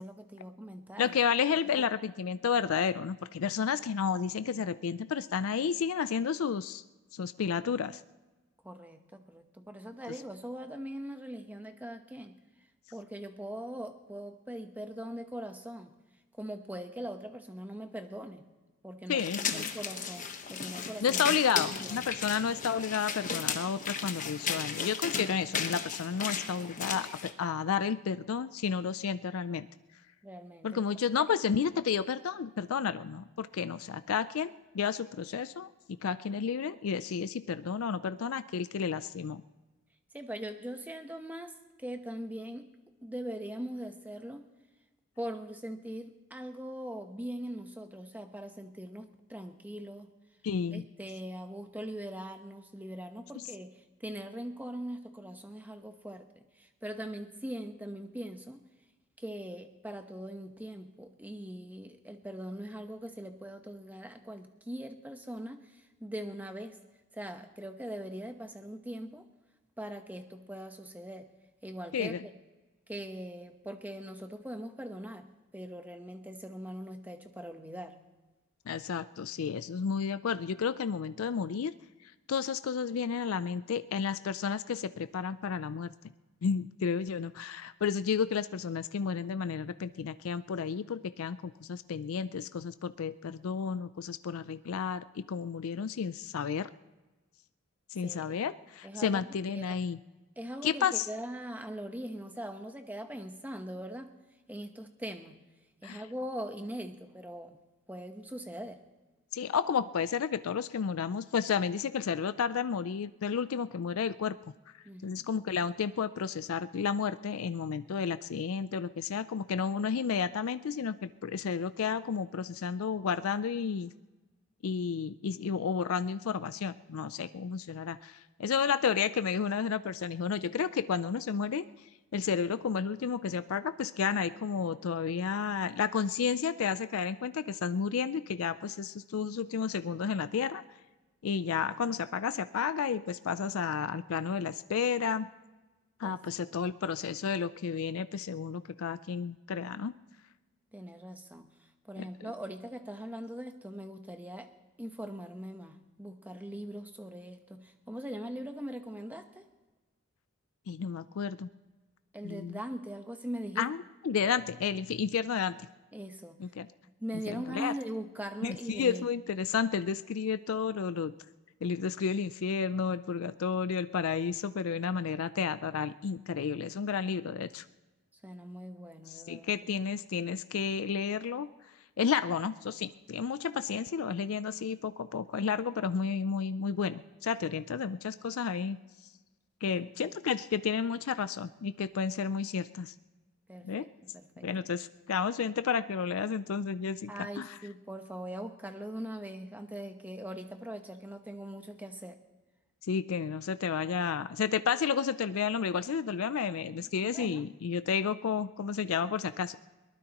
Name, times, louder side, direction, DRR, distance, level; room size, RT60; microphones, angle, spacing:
voice 1, 0.0-1.1 1.8-1.9 8.6-12.4 12.9-15.9 16.4-18.5 18.8-21.2 21.6-22.0 30.2-30.8 40.1-41.5 41.8-42.7 43.0-44.5 45.2-50.1 50.7-56.3 56.6-58.6 59.2-66.8 67.1-69.3 69.8-71.3 71.6-72.3 72.9-78.0 98.0-98.4 98.8-99.2 99.5-99.8 100.4-104.1 104.5-105.4 105.8-107.6 107.9-108.8 114.8-115.3 146.0-146.2 150.7-151.5 151.8-154.5 154.8-159.5 162.1-163.7 165.9-166.4 166.8-169.1 178.2-179.5 179.9-180.0 189.7-190.2 193.5-193.9 194.1-194.7 197.1-202.2 206.8-207.5, equal, 10° right, 6 dB, 0.9 m, -41 dB
voice 2, 1.0-6.8 7.1-8.0 19.1-19.7 21.0-29.7 30.6-35.7 36.0-39.4 50.4-50.8 71.9-72.2 78.7-81.7 82.3-85.9 86.4-96.7 97.9-100.0 100.6-101.1 105.8-106.0 109.3-114.4 115.0-123.9 124.6-131.7 132.1-140.6 141.2-145.3 146.0-149.9 152.0-152.3 160.7-161.5 162.2-162.6 163.6-163.8 164.0-165.6 166.4-166.7 167.3-167.7 168.4-171.1 171.6-177.6 179.1-181.5 182.0-188.8 189.6-192.9 193.6-193.9 194.4-197.1 197.4-197.5 202.9-209.6, left 7 dB, 85° left, 14 dB, 0.4 m, -31 dB
sound 1, 19.2-27.3, left 6 dB, 40° left, 1.1 m, -35 dB
22.0 x 19.5 x 3.0 m, 1.2 s
head